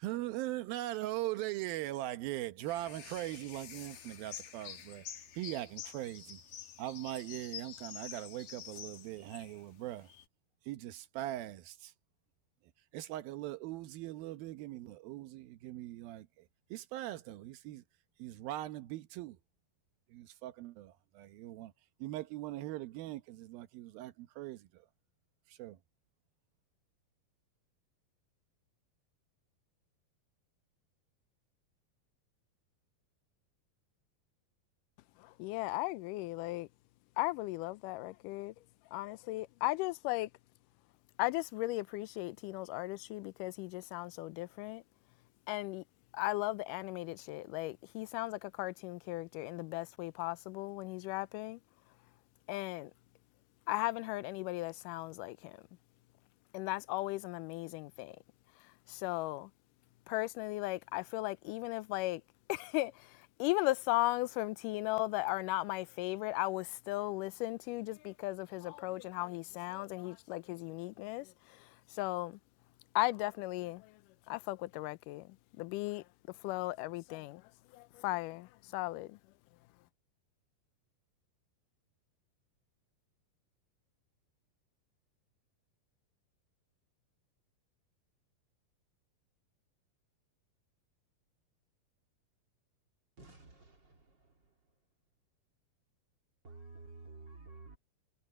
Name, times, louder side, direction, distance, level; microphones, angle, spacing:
voice 1, 0.0-6.4 6.8-10.1 10.6-11.9 12.9-17.8 18.2-19.4 20.1-21.7 22.0-24.9 25.5-25.8, right 15 dB, 80° right, 2.9 m, -41 dB
sound 1, 2.7-10.2, left 9 dB, 60° left, 2.5 m, -48 dB
voice 2, 35.2-36.7 37.2-38.6 38.9-40.3 41.2-44.8 45.5-45.8 46.1-51.6 52.5-52.9 53.7-55.6 56.5-58.2 58.6-59.5 60.1-62.2 62.5-72.4 73.0-74.0 74.3-79.2, left 19 dB, 80° left, 2.0 m, -37 dB
voice 3, 93.2-94.6 96.4-97.8, right 3 dB, 35° right, 2.8 m, -53 dB
omnidirectional pair, 4.2 m